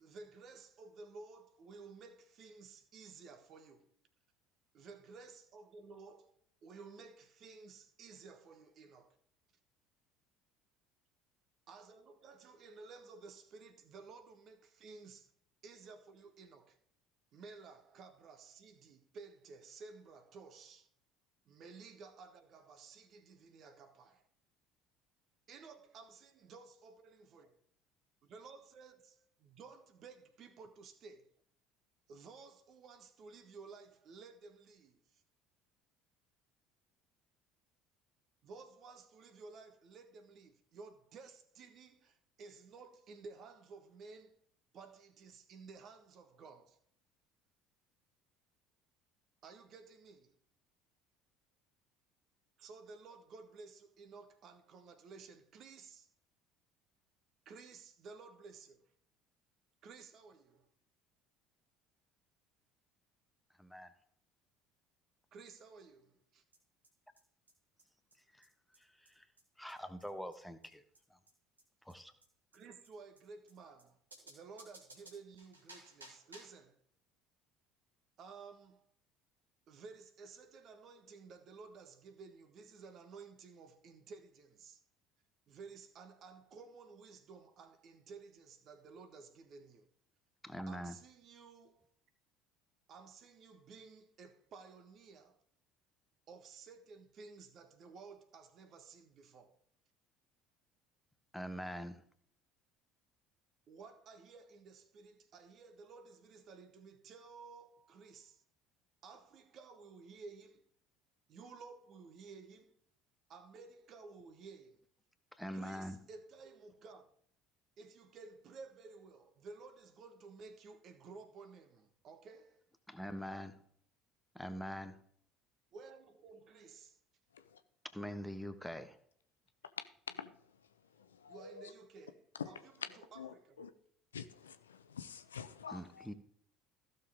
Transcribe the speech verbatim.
The grace of the Lord will make things easier for you. The grace of the Lord will make things easier for you, Enoch. As I look at you in the lens of the Spirit, the Lord will make things easier for you, Enoch. Mela, Cabra, Sidi, Pente, Sembra, Tosh, Meliga, Adagaba, Sigi, Divinia, Kapai. Enoch, I'm seeing doors opening for you. The Lord says, don't beg people to stay. Those who want to live your life, let them live. Those who want to live your life, let them live. Your destiny is not in the hands of men, but it is in the hands of God. Are you getting me? So the Lord God bless you, Enoch, and congratulations. Chris, Chris, the Lord bless you. Chris, how are you? Amen. Chris, how are you? I'm very well, thank you, Apostle. Chris, you are a great man. The Lord has given you greatness. Listen, um, there is a certain anointing that the Lord has given you. This is an anointing of intelligence. There is an uncommon wisdom and intelligence that the Lord has given you. Amen. I'm seeing you, I'm seeing you being a pioneer of certain things that the world has never seen before. Amen. What I hear in the spirit, I hear the Lord is ministering to me. Tell Chris, Africa will hear him, Europe will hear him, America will hear him. Amen. Chris, a time will come. If you can pray very well, the Lord is going to make you a global name. Okay? Amen. Amen. Where are you from, Chris? I'm in the U K. You are in the U K. Have you been to Africa? Mm.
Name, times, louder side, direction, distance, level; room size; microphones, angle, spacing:
voice 1, 0.0-3.9 4.7-6.3 6.6-9.2 11.7-15.3 15.6-16.8 17.3-20.9 21.4-24.1 25.5-27.5 28.3-31.3 32.1-35.2 38.4-44.4 44.7-46.8 49.4-50.4 52.6-56.1 57.4-58.9 59.8-60.7 65.3-66.4 72.5-76.8 78.2-78.9 79.7-84.8 85.5-89.9 90.7-91.9 92.9-95.4 96.3-99.6 103.7-108.4 109.0-110.7 111.3-112.8 113.3-114.8 115.5-117.1 117.8-122.6 125.7-127.0 131.3-132.6 133.0-133.6, right 4 dB, 45° right, 1.4 m, -54 dB
voice 2, 63.6-63.9 68.3-68.5 68.8-69.2 69.6-70.8 71.1-71.2 71.8-72.1 90.4-91.0 101.3-102.0 115.3-116.0 122.9-123.6 124.3-125.0 127.9-129.0 135.7-136.1, equal, ahead, 1.3 m, -44 dB
sound 1, 66.5-66.6 66.8-66.9 67.2-67.3 67.5-67.6 67.8-67.9 68.1-68.2 68.4-68.5 68.7-68.8 69.0-69.1 69.4-69.5 69.7-69.8 70.0-70.1 70.3-70.4 70.6-70.7 70.9-71.0 71.3-71.4 71.6-71.7 71.9-72.0 72.2-72.3 72.5-72.6 72.8-72.9 73.2-73.3 73.5-73.6 73.8-73.9 74.1-76.6, right 1 dB, 85° right, 2.3 m, -57 dB
voice 3, 129.8-131.7 132.3-133.7 134.1-136.1, left 7 dB, 75° left, 0.6 m, -47 dB
15.5 x 6.7 x 3.7 m
figure-of-eight pair, 60°, 0 cm